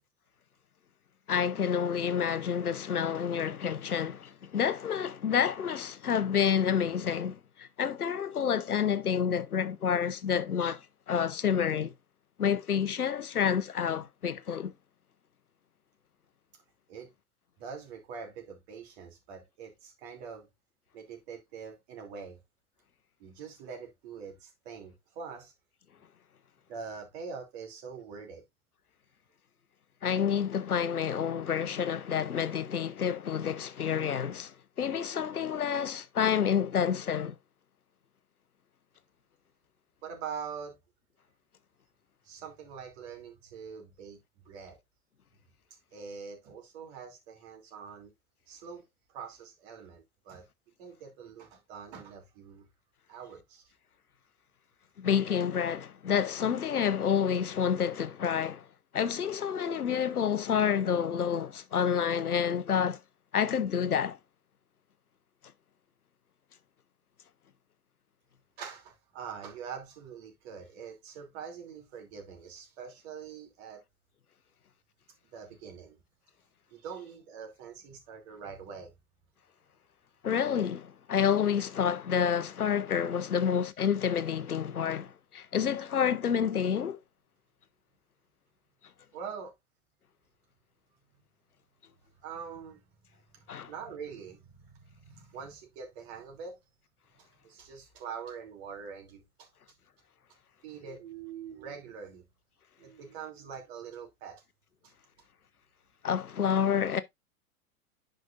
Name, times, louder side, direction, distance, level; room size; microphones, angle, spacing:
voice 1, 1.3-11.9 12.4-14.7 30.0-37.4 55.0-58.7 58.9-63.0 63.3-64.2 80.2-87.0 93.5-93.7 106.0-107.0, left 8 dB, 80° left, 0.8 m, -29 dB
voice 2, 17.6-20.5 20.9-22.4 23.2-25.5 26.7-28.4 40.0-40.8 42.2-44.8 45.9-48.1 48.5-48.8 49.1-50.4 50.8-52.7 53.1-53.6 68.6-73.8 75.3-76.0 76.7-78.9 89.1-89.5 92.2-92.8 93.3-96.6 97.2-99.5 100.6-102.2 102.8-104.4 104.8-104.9, right 6 dB, 45° right, 2.9 m, -44 dB
10.5 x 5.1 x 2.5 m
figure-of-eight pair, 100°, 44 cm